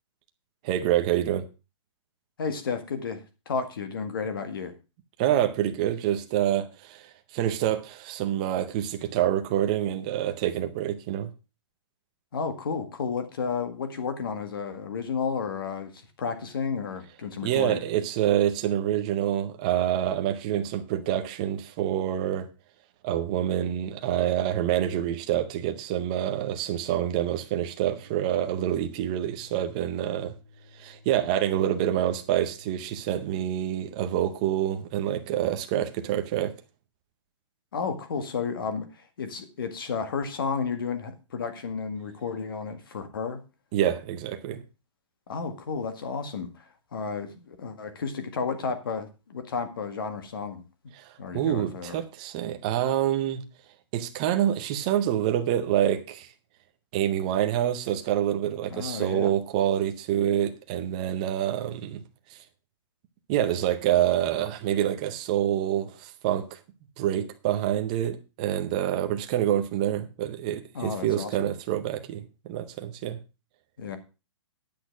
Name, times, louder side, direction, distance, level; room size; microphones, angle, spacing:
voice 1, 0.6-1.4 5.2-11.3 17.4-22.5 23.0-30.3 30.7-36.5 43.7-44.6 50.9-53.4 53.9-56.3 56.9-62.0 62.3-62.4 63.3-66.6 67.0-73.2, right 11 dB, 15° right, 0.6 m, -27 dB
voice 2, 2.4-4.7 12.3-17.8 37.7-43.4 45.3-50.6 51.2-52.0 58.7-59.3 70.7-71.3 73.8-74.0, left 5 dB, 45° left, 1.9 m, -32 dB
sound 1, 28.0-33.6, left 2 dB, 85° right, 1.8 m, -54 dB
10.5 x 6.3 x 6.0 m
hypercardioid pair, 180°, 16 cm